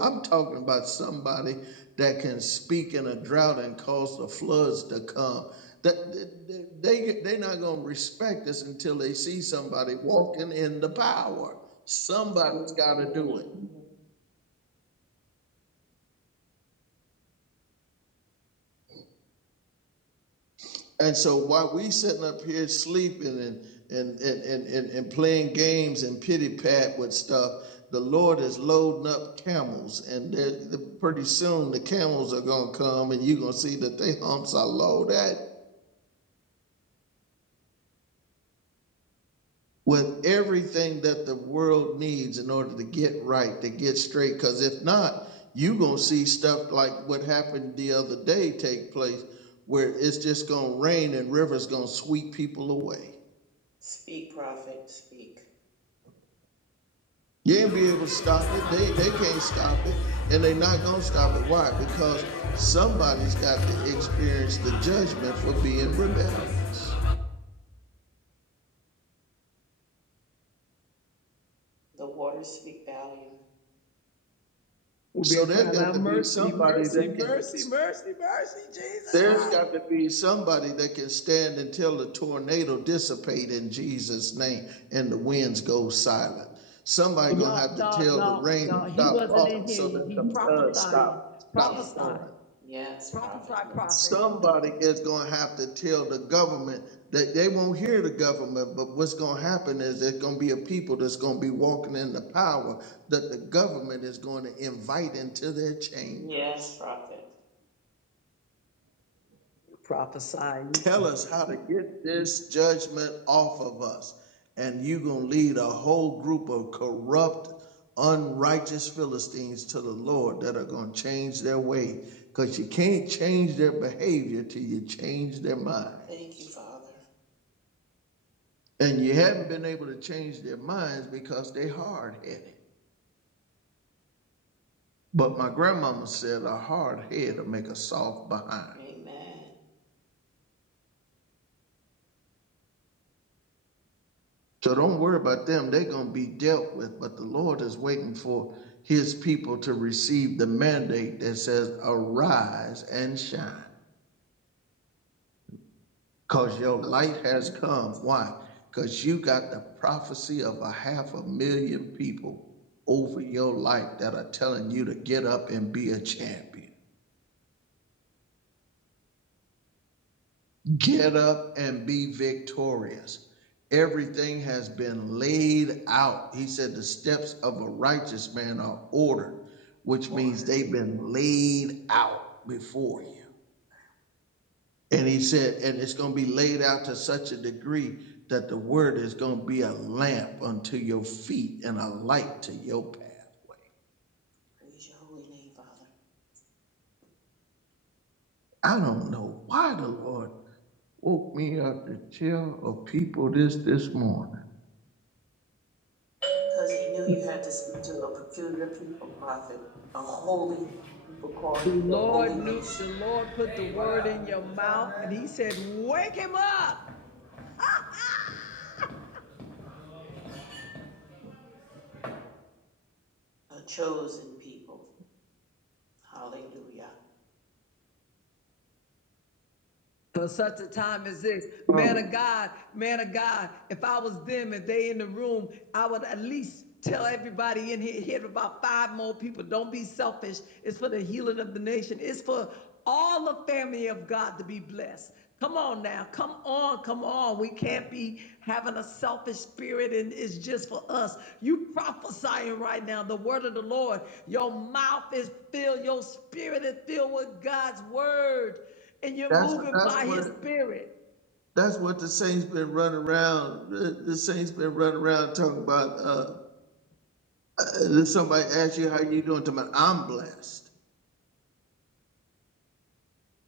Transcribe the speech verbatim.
I'm talking about somebody that can speak in a drought and cause the floods to come. That they they're not going to respect us until they see somebody walking in the power. Somebody's got to do it. And so while we sitting up here sleeping and and and and, and, and playing games and pity pat with stuff, the Lord is loading up camels, and they're, they're pretty soon the camels are gonna come, and you're gonna see that they humps are loaded with everything that the world needs in order to get right, to get straight. Because if not, you're gonna see stuff like what happened the other day take place, where it's just gonna rain and rivers gonna sweep people away. Speak, prophet, speak. You ain't be able to stop it. They they can't stop it, and they're not gonna stop it. Why? Because somebody's got to experience the judgment for being rebellious. The waters speak volume. So there's got to be somebody that can, mercy, mercy, mercy, Jesus. There's got to be somebody that can stand until the tornado dissipate in Jesus' name and the winds go silent. Somebody no, gonna have to no, tell no, the rain no, to stop falling so that he the blood stop. Prophesy. Yes, prophesy, prophet. Somebody is gonna have to tell the government that they won't hear the government, but what's gonna happen is there's gonna be a people that's gonna be walking in the power that the government is going to invite into their chamber. Yes, prophet. Prophesy. Tell us how to get this judgment off of us. And you're going to lead a whole group of corrupt, unrighteous Philistines to the Lord that are going to change their way. Because you can't change their behavior till you change their mind. Thank you, Father. And you haven't been able to change their minds because they're hard-headed. But my grandmama said a hard head will make a soft behind. So don't worry about them. They're going to be dealt with. But the Lord is waiting for his people to receive the mandate that says, arise and shine. Because your light has come. Why? Because you got the prophecy of a half a million people over your life that are telling you to get up and be a champion. Get up and be victorious. Everything has been laid out. He said the steps of a righteous man are ordered, which means they've been laid out before you. And he said, and it's going to be laid out to such a degree that the word is going to be a lamp unto your feet and a light to your pathway. Praise your holy name, Father. I don't know why the Lord woke me up to tell of people this this morning. Because he knew you had to speak to a peculiar people, prophet, a holy people called. The Lord knew, the Lord put the word in your mouth, and he said, wake him up. A chosen people. Hallelujah. For such a time as this, man of God, man of God, if I was them, if they in the room, I would at least tell everybody in here, hit about five more people. Don't be selfish. It's for the healing of the nation. It's for all the family of God to be blessed. Come on now, come on, come on. We can't be having a selfish spirit and it's just for us. You prophesying right now the word of the Lord. Your mouth is filled, your spirit is filled with God's word. And you're that's, moving that's by what, his spirit. That's what the saints been running around. The, the saints been running around talking about. Uh, uh, somebody asks you how you doing, to me, I'm blessed.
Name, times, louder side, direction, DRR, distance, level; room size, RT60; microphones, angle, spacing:
voice 1, 0.0-11.5 11.9-13.7 18.9-19.0 20.6-23.6 23.9-35.4 39.9-49.2 49.7-53.1 57.4-62.2 62.5-67.0 75.2-77.7 79.1-91.1 91.6-92.3 93.9-96.8 97.1-106.7 110.8-114.1 114.6-117.3 118.0-122.0 122.3-126.1 126.4-126.5 128.8-132.4 135.1-138.7 144.6-148.5 148.9-153.7 156.3-158.3 158.7-162.4 162.9-166.7 170.6-173.2 173.7-179.3 179.8-182.2 182.4-183.0 184.9-187.9 188.3-193.1 198.6-200.3 201.0-204.4 207.0-207.2 221.2-221.3 221.9-222.0 231.7-232.0 259.3-260.3 261.6-266.3 267.6-270.6, right 4 dB, 65° right, 11 dB, 0.6 m, -26 dB
voice 2, 53.8-55.2 72.0-72.6 72.9-73.3 91.7-91.8 92.6-93.4 93.6-93.8 106.1-107.2 126.1-126.3 126.6-126.9 138.7-139.5 156.8-157.0 180.1-180.2 183.0-183.1 194.6-195.5 206.5-207.4 207.9-208.1 208.4-208.9 209.2-209.6 209.9-210.7 211.4-212.8 214.1-214.2 214.7-214.8 223.5-224.8 226.1-226.9, right 1 dB, 20° right, 1 dB, 2.0 m, -36 dB
sound 1, 57.6-67.2, left 2 dB, 90° left, 0.7 m, -28 dB
voice 3, 75.1-79.5 87.3-90.5 90.8-91.1 91.5-91.7 92.0-92.3 93.1-94.1 109.9-110.8 211.6-216.8 217.6-218.9 230.1-235.5 235.7-236.5 236.8-245.0 245.4-258.5 259.0-260.9, left 5 dB, 40° left, 12 dB, 0.5 m, -30 dB
sound 2, 206.2-222.2, right 5 dB, 5° left, 4.6 m, -38 dB
16.0 x 5.7 x 7.0 m, 1.1 s
head